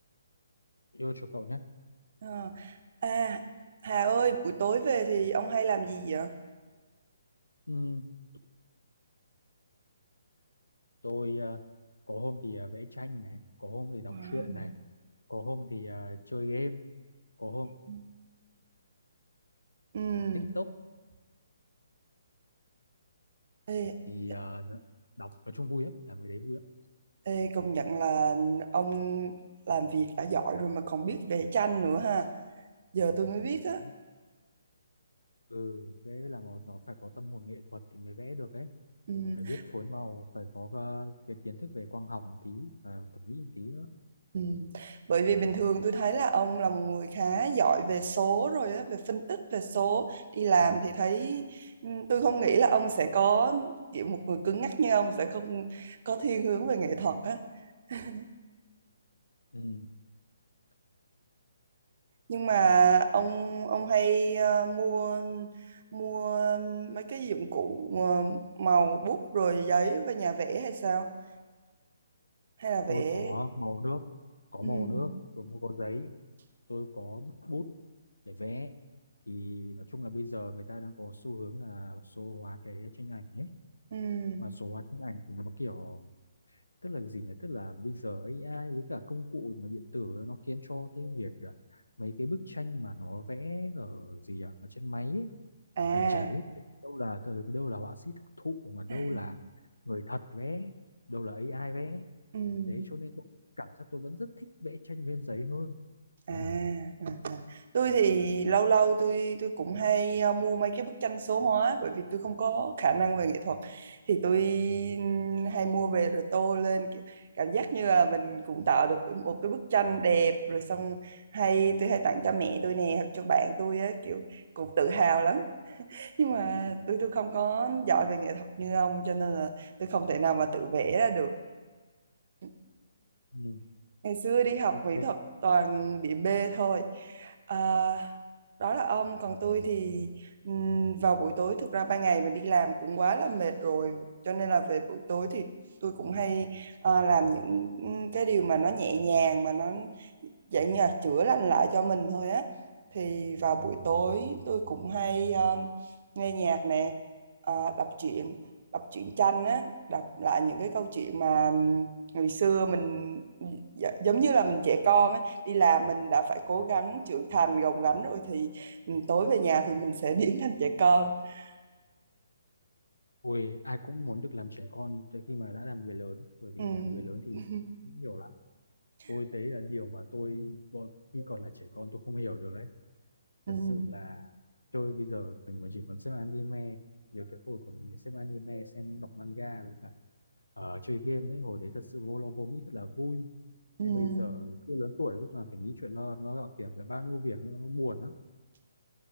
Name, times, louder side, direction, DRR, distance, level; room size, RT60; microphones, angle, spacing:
voice 1, 0.9-1.6 7.7-8.1 11.0-11.6 12.1-14.7 15.3-16.8 17.4-17.7 20.5-20.7 24.1-24.8 25.2-26.6 33.8-33.9 35.5-38.7 39.4-43.9 59.5-59.9 72.9-74.0 74.5-76.1 76.7-77.7 78.3-78.7 79.3-83.5 84.4-86.1 86.8-95.3 95.9-99.4 99.9-100.7 101.1-102.1 102.7-103.1 103.6-105.8 106.3-106.5 133.3-133.6 134.7-135.1 173.2-177.4 177.8-178.3 179.1-182.7 183.5-184.3 184.7-186.8 187.1-189.9 190.6-193.3 193.8-198.1, left 1 dB, 90° left, 10 dB, 0.6 m, -37 dB
voice 2, 2.2-2.7 3.0-3.4 3.8-6.3 14.1-14.7 17.9-18.0 19.9-20.4 23.7-24.0 27.3-29.4 29.7-32.3 32.9-33.8 39.1-39.4 44.3-57.4 57.9-58.3 62.3-65.5 65.9-71.1 72.6-73.3 74.6-75.1 83.9-84.4 95.8-96.3 98.9-99.3 102.3-102.8 106.3-131.3 132.4-132.5 134.0-135.2 135.4-138.1 138.6-140.1 140.4-145.5 145.8-150.1 150.5-152.5 152.9-155.7 156.2-157.0 157.5-158.4 158.7-161.9 162.1-171.5 176.6-177.1 177.3-177.7 183.5-183.9 193.8-194.3, right 6 dB, 55° right, 7 dB, 0.7 m, -28 dB
11.0 x 5.2 x 5.2 m, 1.4 s
figure-of-eight pair, 140°, 0 cm